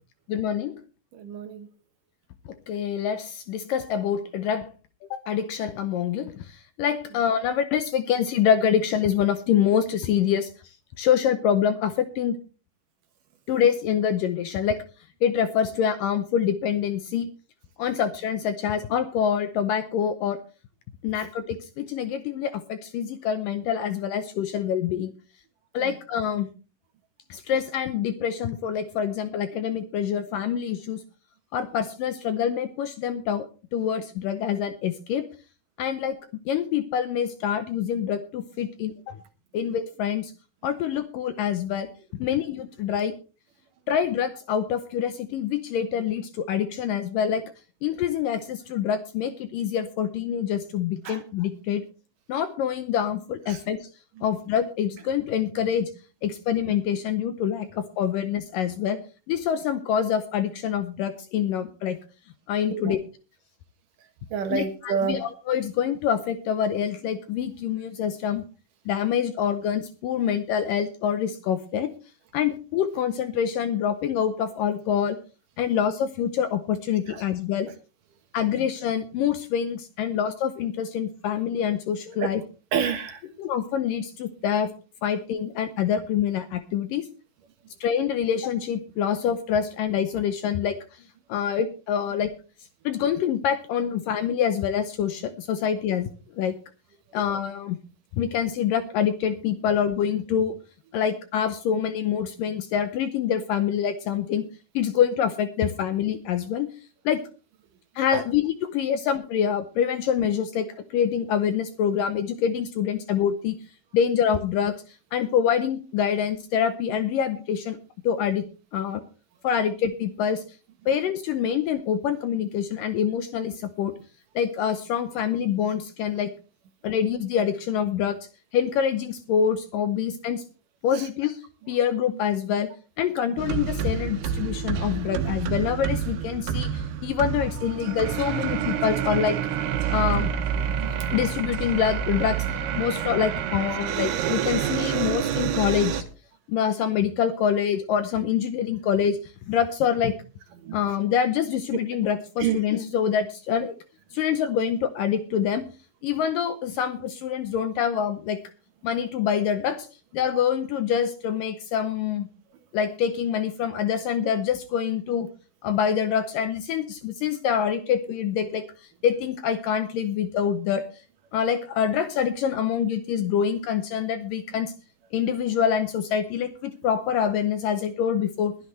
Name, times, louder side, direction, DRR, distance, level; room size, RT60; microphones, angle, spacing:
voice 1, 0.3-0.8 2.7-4.7 5.1-10.5 11.0-12.4 13.5-14.8 15.2-17.3 17.8-20.4 21.0-25.1 25.7-26.5 27.3-31.0 31.5-35.2 35.8-36.2 36.5-39.2 39.5-40.3 40.6-41.9 42.2-43.1 43.9-47.4 47.8-51.8 52.3-53.9 54.2-55.9 56.2-59.0 59.3-62.0 62.5-63.0 64.5-68.4 68.9-71.9 72.3-75.2 75.6-77.7 78.3-82.4 83.4-84.7 85.0-87.0 87.8-90.8 91.3-92.3 92.9-96.1 96.4-96.6 97.1-97.8 98.1-100.6 100.9-104.4 104.8-106.7 107.1-107.2 108.0-113.6 113.9-114.7 115.1-117.8 118.0-118.4 118.7-119.0 119.4-120.4 120.9-123.9 124.4-126.3 126.8-128.2 128.5-130.4 130.8-131.4 131.7-132.7 133.0-139.4 139.9-140.3 141.1-146.0 146.5-149.2 149.5-150.1 150.7-153.7 154.1-155.7 156.0-158.4 158.8-159.9 160.1-162.3 162.7-165.3 165.6-168.7 169.0-170.9 171.3-174.7 175.1-178.5, left 8 dB, 75° left, 10 dB, 2.1 m, -25 dB
voice 2, 1.1-1.7 25.8-25.9 51.0-51.2 53.5-53.6 54.2-54.3 62.7-63.0 64.3-65.2 77.1-77.2 82.2-82.3 82.7-83.2 108.1-108.2 130.9-131.1 140.1-140.2 140.8-141.0 150.6-150.9 152.4-152.6, right 8 dB, 65° right, 7 dB, 2.6 m, -29 dB
sound 1, 133.4-146.0, right 8 dB, 85° right, 3.2 m, -28 dB
21.5 x 10.0 x 3.2 m, 0.35 s
omnidirectional pair, 4.6 m